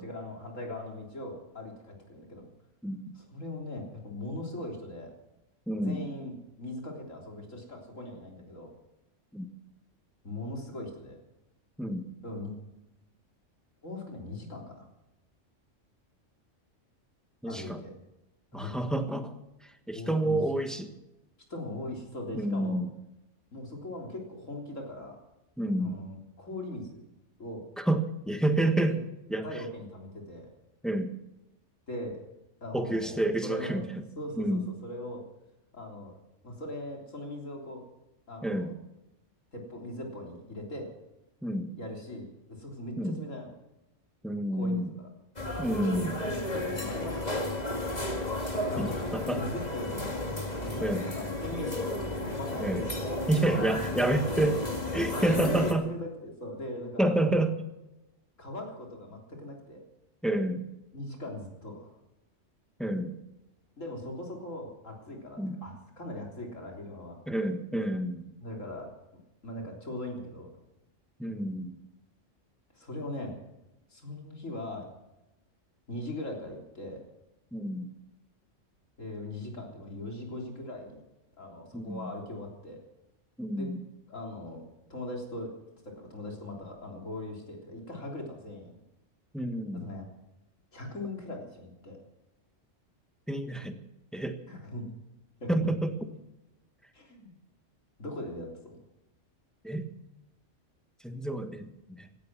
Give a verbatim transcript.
手からの反対側の道を歩いて帰ってくるんだけど、うん、それをね、やっぱものすごい人で、うん、全員水かけて遊ぶ人しかそこにはいないんだけど、うん、ものすごい人で、うん、うん、往復ねにじかんかな。にじかん人も多いし。人も多いし、そうで、しかも、うん、もうそこは結構本気だから、うんうん、氷水をやばいわけに溜めてて、うん、で、補給して打ちまくるみたいな。そうそうそうそう、うん、それを、あの、まあ、それ、その水をこう、あの、うん、鉄砲、水鉄砲に入れて、やるし、うん、そうめっちゃ冷たいの。うん、氷水から。うん。うん。いやいや、やめて。そうで、だから乾くことが全くなくて、うん、にじかんずっと。うん、でもそこそこ暑いから、うん、あかなり暑いから昼間は。うんうん、だから、まあなんかちょうどいいんだけど、うん、それをね、その日はにじぐらいから行って、うん、えー、にじかんってよじごじぐらいにあのそこは歩き終わって、うん、であの友達と言ってたから友達とまたあの合流して一回はぐれたの全員、うん、あとねひゃくにんくらい一緒に行ってひゃくにんくらいえどこで出会ったの？え全然覚えてないね。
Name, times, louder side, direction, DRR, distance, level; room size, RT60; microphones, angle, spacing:
voice 1, 0.0-2.5 3.1-5.1 5.8-8.7 10.2-11.2 12.2-12.5 13.8-14.9 17.4-17.9 18.5-18.8 19.9-20.4 21.5-22.8 23.5-25.2 25.8-27.0 27.4-27.6 29.4-30.5 31.9-32.2 32.6-33.8 34.2-35.2 35.7-36.1 36.4-37.8 38.3-38.7 39.5-40.9 41.8-42.3 42.6-43.5 44.5-45.1 45.9-47.7 48.7-49.0 49.3-53.1 55.3-57.4 58.4-59.8 60.9-62.0 63.8-67.2 68.4-68.9 69.4-70.5 72.7-73.4 73.9-74.8 75.9-77.0 79.0-81.0 81.4-82.8 83.6-83.7 84.1-84.6 84.9-85.5 86.0-88.7 89.7-90.1 90.7-92.0 94.5-94.9 95.4-95.7 96.9-97.3 98.0-98.7, left 1 dB, 85° left, 1 dB, 4.0 m, -40 dB
voice 2, 5.7-6.1 9.3-9.5 11.8-12.1 17.4-17.8 18.5-19.3 19.6-20.9 22.3-22.9 25.6-25.9 27.8-28.9 29.3-29.5 30.8-31.1 32.7-33.8 34.4-34.6 38.4-38.7 41.4-41.7 43.0-43.2 44.2-44.9 45.6-46.2 48.8-49.4 50.8-51.0 52.6-52.8 53.3-54.6 54.9-55.8 57.0-57.5 60.2-60.7 62.8-63.2 65.4-65.6 67.3-68.3 71.2-71.8 77.5-77.9 81.7-82.1 83.4-83.8 89.3-89.9 93.3-93.8 94.1-94.4 95.5-95.9 99.6-99.9 101.0-102.1, right 1 dB, ahead, 7 dB, 1.3 m, -29 dB
atmos cafe, 45.4-55.7, left 2 dB, 35° left, 2.1 m, -33 dB
17.5 x 13.0 x 6.2 m, 0.94 s
omnidirectional pair, 1.3 m